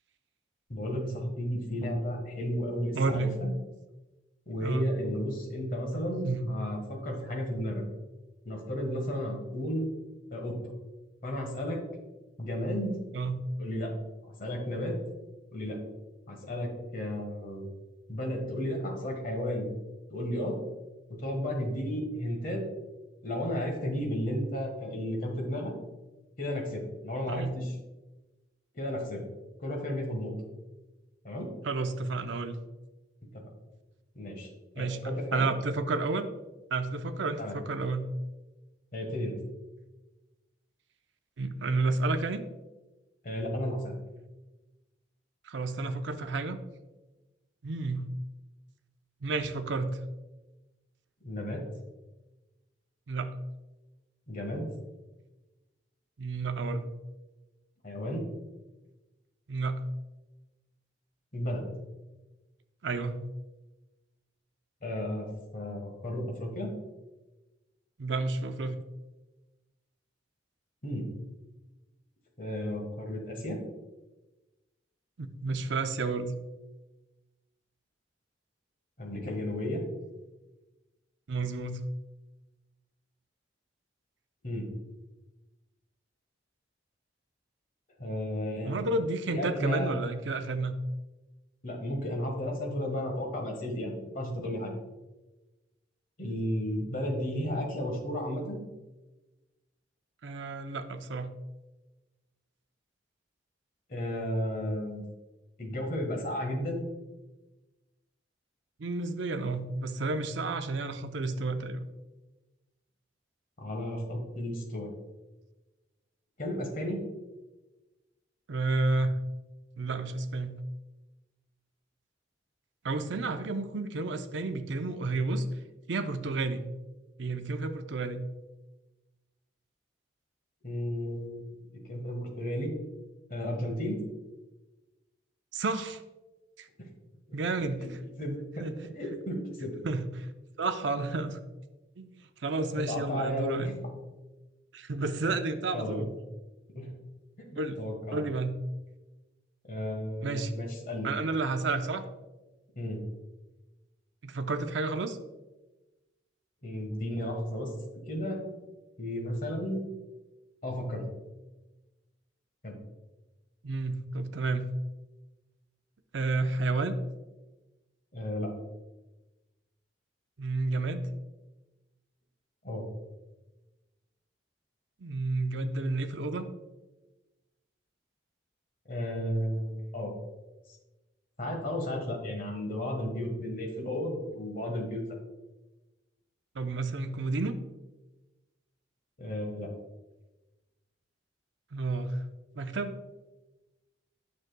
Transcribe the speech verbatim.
بقول لك يا صاحبي، في لعبة حلوة أوي لسه قول لي. عارفها. اه. وهي إن بص أنت مثلا هتفكر في حاجة في دماغك. نفترض مثلا هتكون قطة. فأنا هسألك جماد، اه. تقول لي لأ. هسألك نبات، تقول لي لأ. هسألك آه، بلد، تقول لي لأ. هسألك حيوان، تقول لي أه. وتقعد بقى تديني هنتات. لو أنا عرفت أجيب اللي أنت ك- اللي كان في دماغك، كده أنا كسبت. لو أنا حلو. معرفتش، كده أنا خسرت. كل واحد فينا بياخد نقطة. تمام؟ خلاص اتفقنا، قول لي. اتفقنا. ماشي، آه، ماشي. فكرت في انا حاجة. ابتدي افكر اول. انا ابتدي افكر وانت تمام. تفكر الاول. آه، ابتدي انت. م. انا اللي اسالك يعني. آه لا، انا اللي هسألك. خلاص انا افكر في حاجه. مم. ماشي فكرت. نبات. لا. جماد. م، لا برضه. حيوان. لا. بلد. ايوه. آه في قارة افريقيا. لا مش في افريقيا. مم. في قارة اسيا. مش في اسيا برضه. امريكا الجنوبية. مظبوط. مم. آه انا اقدر اديك هنتات كمان اكلة. ولا كده اخدنا؟ لا، ممكن انا هفضل اسأل فضل بقى اتوقع بأسئلتي، يعني ما ينفعش انت تقول لي حاجة. البلد دي ليها أكلة مشهورة عامة. آه لا بصراحه. آه الجو فيها بيبقى ساقعة جدا. نسبيا اه، بس هي مش ساقعه عشان هي على خط الاستواء تقريبا. على خط الاستواء. كلام اسباني. آه لا مش اسباني. او استنى، على فكره ممكن يكونوا بيتكلموا اسباني، بيتكلموا هي بص، فيها برتغالي. هي بيتكلموا فيها برتغالي. مم. كان فيها برتغالي. آه ارجنتين. صح. جامد. كسبت. كسبت. صح والله. خلاص ماشي صعبت يلا عليا قوي. دورك انت. بس لا دي بتاع على طول. طيب. قول لي. قول لي توقعت. بقى انت. آه ماشي. ماشي، اسألني انا انت. انا اللي هسألك صح. مم. انت فكرت في حاجة خلاص. مم، اديني لحظة بس كده. في مثلا. اه فكرت. يلا. امم طب تمام. أه حيوان. آه لا. مم، جماد. اه. مم، جماد ده من ايه في الأوضة؟ اه. اه. ساعات اه وساعات لا، يعني عند بعض البيوت بنلاقيه في الأوض وبعض البيوت لا. طب مثلا كومودينو. آه لا. اه. مكتب.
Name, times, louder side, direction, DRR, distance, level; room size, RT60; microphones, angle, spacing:
voice 1, 0.7-3.5 4.5-7.8 8.4-9.9 10.3-10.6 11.2-11.8 12.4-12.9 13.6-13.9 14.2-15.0 15.5-15.8 16.3-17.7 18.1-19.7 20.1-20.6 21.1-22.6 23.2-25.7 26.4-27.7 28.7-29.2 29.6-30.4 31.2-31.5 33.3-33.5 34.1-35.5 37.4-37.6 38.9-39.4 43.2-43.9 51.2-51.7 54.3-54.7 57.8-58.3 61.3-61.7 64.8-66.7 70.8-71.1 72.4-73.6 79.0-79.8 84.4-84.7 88.0-88.7 89.3-90.0 91.6-94.7 96.2-98.6 103.9-105.0 105.6-106.8 113.6-114.9 116.4-117.0 130.6-131.4 131.9-132.7 133.3-134.0 137.3-137.4 138.2-138.3 138.9-139.7 142.8-143.9 145.7-146.1 146.7-146.9 147.4-148.2 149.7-151.1 152.7-153.0 156.6-157.7 158.1-158.4 159.0-159.8 160.6-161.0 162.6-162.8 168.1-168.6 172.6-172.9 178.9-180.1 181.4-185.0 189.2-189.7, equal, 45° left, 1 dB, 1.4 m, -33 dB
voice 2, 2.9-3.4 4.6-4.9 6.2-6.4 13.1-13.4 27.3-27.5 31.6-32.6 34.8-35.0 35.3-36.3 36.7-38.1 41.4-42.4 45.4-46.6 47.6-48.1 49.2-50.0 53.1-53.3 56.2-56.9 59.5-59.8 62.8-63.2 68.0-68.8 75.2-76.3 81.3-81.8 88.6-90.8 100.2-101.3 108.8-111.8 118.5-119.2 119.8-120.6 122.8-125.4 125.9-126.7 127.2-128.2 135.5-136.0 136.6-136.7 137.3-137.9 138.6-138.8 139.8-140.3 140.6-141.4 142.0-142.1 142.4-143.7 144.7-146.1 147.6-147.8 148.1-148.6 150.2-150.5 151.0-152.1 154.2-155.2 163.6-164.7 166.1-167.0 170.4-171.1 175.0-176.5 186.5-187.5 191.7-192.2 192.5-193.0, right 3 dB, 70° right, 8 dB, 0.5 m, -31 dB
9.2 x 6.1 x 2.2 m, 1.1 s
head